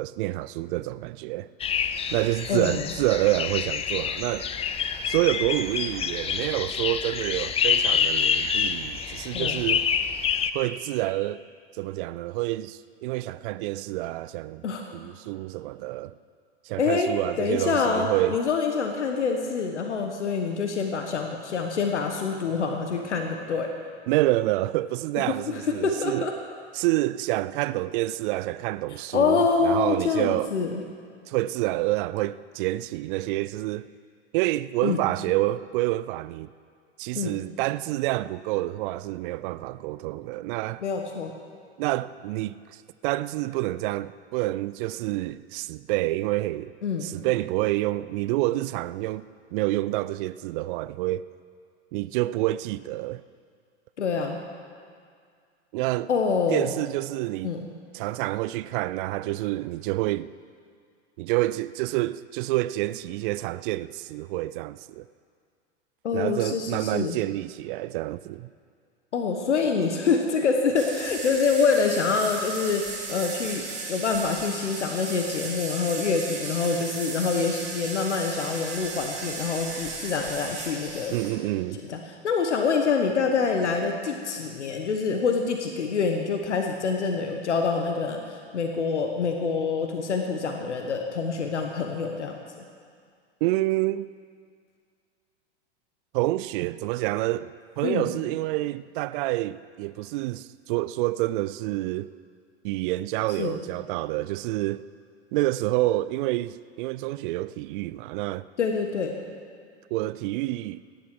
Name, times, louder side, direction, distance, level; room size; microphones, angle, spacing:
voice 1, 0.0-1.5 2.1-4.5 5.1-9.9 10.5-11.4 11.8-14.6 14.9-16.2 16.6-18.4 24.1-26.3 26.7-30.5 31.3-33.8 34.3-36.5 37.0-40.8 41.8-46.7 47.0-49.3 49.5-51.2 51.9-53.2 55.7-56.1 56.5-57.5 57.9-60.3 61.2-65.1 66.1-68.5 81.1-81.8 93.4-94.1 96.1-102.1 102.6-104.8 105.3-108.5 109.9-110.8, right 17 dB, 50° right, 0.4 m, -28 dB
sound 1, 1.6-10.5, left 7 dB, 15° left, 0.5 m, -27 dB
voice 2, 2.5-2.9 9.3-9.6 14.6-14.9 16.8-17.1 17.4-23.7 25.3-26.3 29.1-30.8 34.8-35.0 37.1-37.3 40.8-41.3 46.8-47.1 54.0-54.4 56.1-56.7 57.4-57.7 66.0-67.2 69.1-81.1 81.8-92.6 97.8-98.1 103.4-103.6 108.6-109.1, left 5 dB, 80° left, 1.3 m, -26 dB
sound 2, 70.8-81.3, right 3 dB, 20° right, 2.6 m, -36 dB
17.0 x 10.5 x 4.7 m
hypercardioid pair, 100°, 34 cm